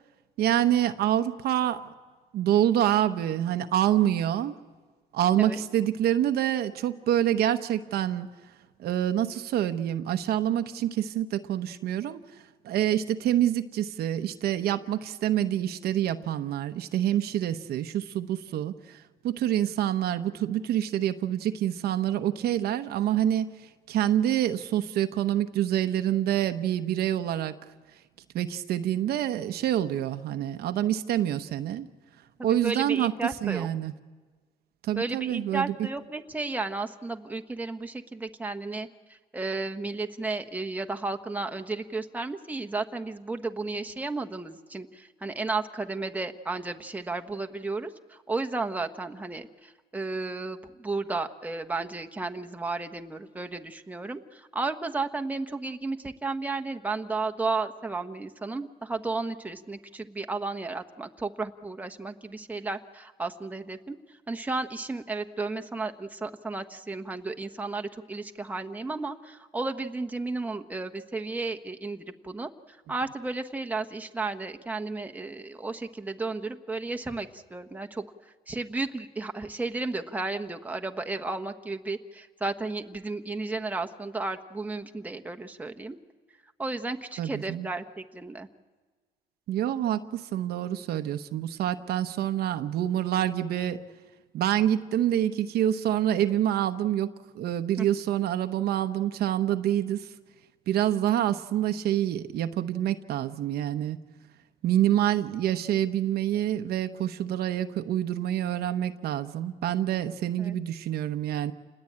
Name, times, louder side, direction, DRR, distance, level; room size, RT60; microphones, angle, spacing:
voice 1, 0.4-1.8 2.3-4.5 5.1-8.3 8.8-12.2 12.6-23.5 23.9-27.6 28.3-31.9 32.4-33.1 33.4-33.9 34.8-35.9 87.2-87.7 89.5-93.8 94.3-100.1 100.7-104.0 104.6-111.5, right 11 dB, 70° right, 8 dB, 1.0 m, -26 dB
voice 2, 32.4-33.7 35.0-86.0 86.6-88.5 97.8-97.9 110.4-110.6, right 3 dB, 10° right, 5 dB, 1.2 m, -33 dB
28.5 x 20.5 x 8.7 m, 1.4 s
cardioid pair, 110°, 17 cm